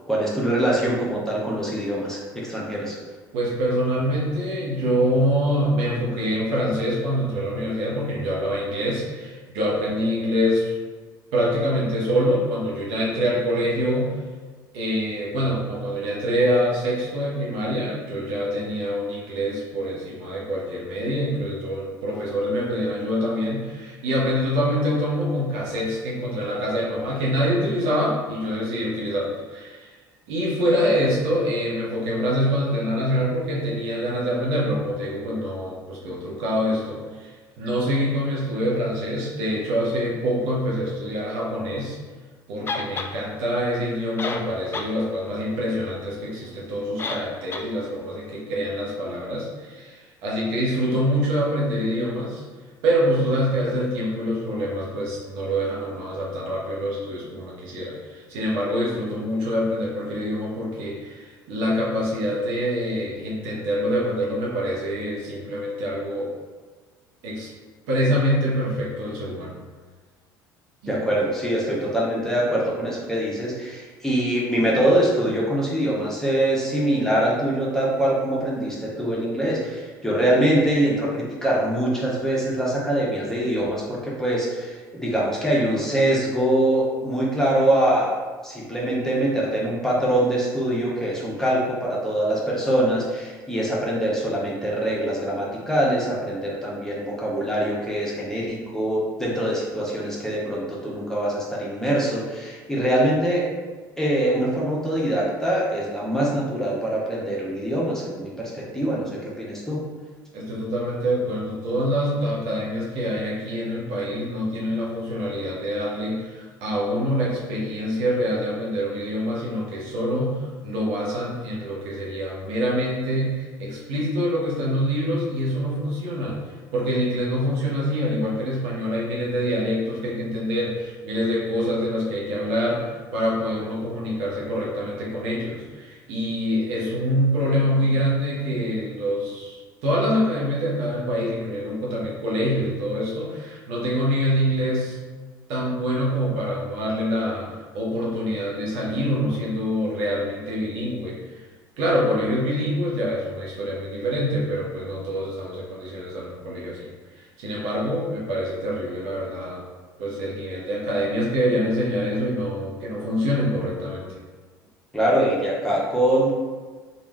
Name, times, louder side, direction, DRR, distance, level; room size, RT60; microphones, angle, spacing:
voice 1, 0.1-3.0 70.9-88.1 88.4-103.4 104.0-109.8 164.9-166.3, right 1 dB, 5° left, -6 dB, 1.0 m, -23 dB
voice 2, 3.3-10.8 11.3-14.1 14.7-29.9 30.3-37.3 37.6-42.0 42.5-52.4 52.8-66.3 67.2-67.5 67.9-69.6 70.8-71.0 110.3-126.4 126.7-145.0 145.5-147.5 147.7-151.4 151.8-156.9 157.2-159.6 160.0-164.1, equal, 60° right, -4 dB, 0.9 m, -25 dB
sound 1, 42.7-43.1 43.9-44.0 44.2-44.9 45.3-45.4 47.0-47.2 47.5-47.7, left 4 dB, 20° left, 0.3 m, -29 dB
3.4 x 2.5 x 3.1 m, 1.4 s
figure-of-eight pair, 60°, 11 cm